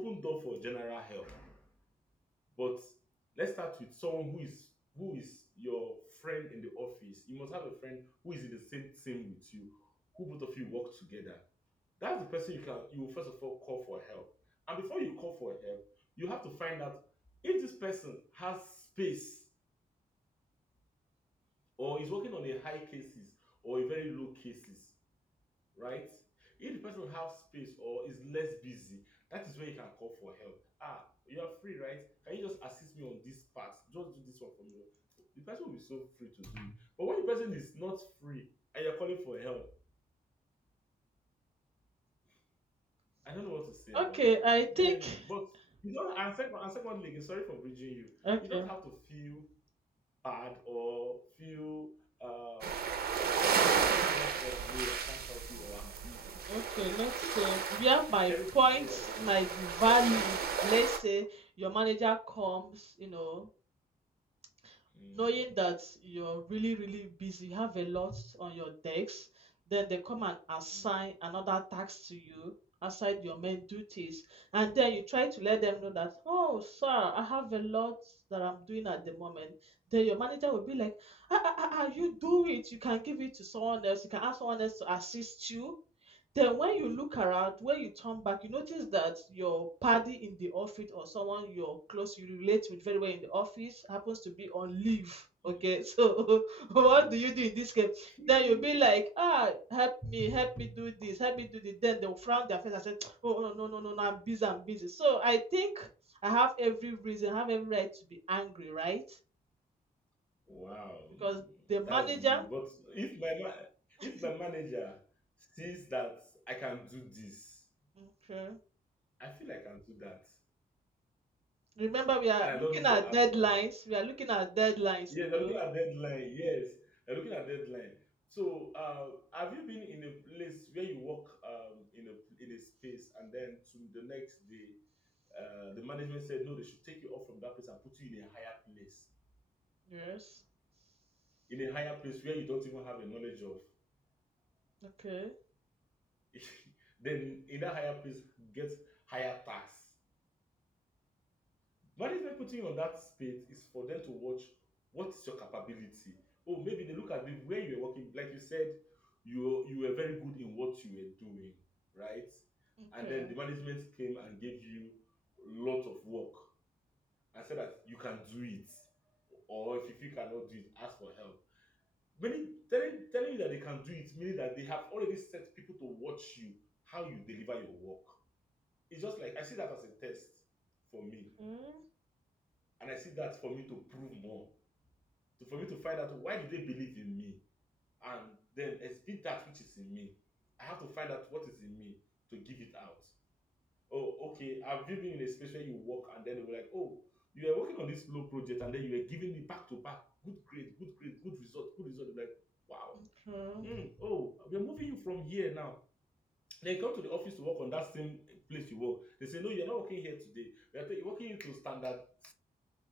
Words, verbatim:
open door for general help. But let's start with someone who is who is your friend in the office. You must have a friend who is in the same team with you, who both of you work together. That's the person you can you will first of all call for help. And before you call for help, you have to find out if this person has space or is working on a high cases or a very low cases, right? If the person has space or is less busy, that is when you can call for help. Ah, you are free, right? Can you just assist me on this part? Just do this one for me. The person will be so free to do it. But when the person is not free and you're calling for help, I don't know what to say about Okay, it. I think Then, but you don't. And second, and secondly, again, sorry for bridging you. You don't okay. have to feel bad or feel uh of me, I can't help you or I'm busy. Okay, let's say where my Everything is point what it might is. be valid. Let's say your manager comes, you know, Mm. knowing that you're really, really busy, you have a lot on your decks, then they come and Mm. assign another task to you aside your main duties. And then you try to let them know that, oh, sir, I have a lot that I'm doing at the moment. Then your manager will be like, ah, ah, ah, ah, you do it. You can give it to someone else. You can ask someone else to assist you. Then when you look around, when you turn back, you notice that your party in the office or someone you're close, you relate with very well in the office happens to be on leave. Okay, so what do you do in this case? Then you'll be like, ah, help me, help me do this, help me do this. Then they'll frown their face and say, oh, no, no, no, no, no, I'm busy, I'm busy. So I think I have every reason, I have every right to be angry, right? Wow, Because the that's deep. manager, But if my ma- if my manager sees that I can do this, okay. I feel I can do that, Remember, we and are I don't looking need to at ask for help. deadlines. We are looking at deadlines, you Yeah, they're looking know. at deadline. Yes, they're looking at deadline. So, uh, have you been in a place where you work um, in a in a space, and then to the next day, uh, the management said no, they should take you off from that place and put you in a higher place, Yes. in a higher place where you don't even have a knowledge of. Okay. Then in that higher place, get higher tax. Management putting you on that space is for them to watch what is your capability. Oh, maybe they look at the way you were working, like you said, you you were very good in what you were doing, right? And then the Okay. management came and gave you a lot of work and said that you can do it, or if you feel you cannot do it, ask for help. Meaning telling telling you that they can do it, meaning that they have already set people to watch you how you deliver your work. It's just like I see that as a test for me, Mm, and I see that for me to prove more, to for me to find out why do they believe in me, and then exhibit that which is in me. I have to find out what is in me to give it out. Oh, okay. Have you been in a space where you work and then they were like, oh, you were working on this low project and then you were giving me back to back good grade, good grade, good result, good result. They're like, wow. okay. Mm, oh, we're moving you from here now. They come to the office to work on that same place you work. They say, no, you're not working here today. We are ta- working you to standard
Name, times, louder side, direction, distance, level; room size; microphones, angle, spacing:
voice 1, 0.0-1.6 2.6-2.9 3.4-4.7 4.9-9.8 10.1-11.4 12.0-14.3 14.7-15.9 16.2-17.0 17.4-19.4 21.8-23.3 23.6-24.9 25.8-34.9 35.4-39.7 43.2-44.2 44.8-45.5 45.8-49.5 50.2-52.8 53.2-56.4 58.3-59.0 64.9-65.3 68.1-68.2 70.7-71.1 95.4-95.6 96.9-97.0 98.2-98.6 100.0-100.7 110.5-113.7 114.0-115.0 115.5-117.6 119.2-120.3 121.9-122.0 122.4-123.6 125.1-128.0 128.3-134.8 135.3-139.1 141.5-143.6 146.3-149.8 152.0-154.5 154.9-158.8 159.2-161.6 161.9-162.3 162.9-165.0 165.4-166.5 167.3-168.8 169.5-171.4 172.2-176.6 176.9-178.2 178.9-180.3 180.9-181.4 182.8-184.5 185.4-187.4 188.0-190.2 190.6-192.0 192.3-193.1 193.9-197.0 197.3-202.3 202.7-203.0 203.6-205.8 206.5-212.3, equal, 10° left, 1.0 m, -42 dB
voice 2, 43.9-45.2 48.2-48.7 56.5-63.5 64.6-64.7 65.1-69.3 69.7-72.5 72.8-77.9 78.3-79.5 79.9-85.7 86.4-100.5 100.8-105.9 106.2-107.9 108.3-109.0 111.2-111.4 111.7-112.4 118.0-118.6 121.8-125.1 125.4-125.5 139.9-140.3 145.0-145.3 162.8-163.2 181.4-181.8 203.0-203.7, right 3 dB, 40° right, 0.7 m, -32 dB
sound 1, 52.6-61.0, right 6 dB, 80° right, 0.7 m, -34 dB
3.4 x 3.3 x 3.7 m
cardioid pair, 85°, 16 cm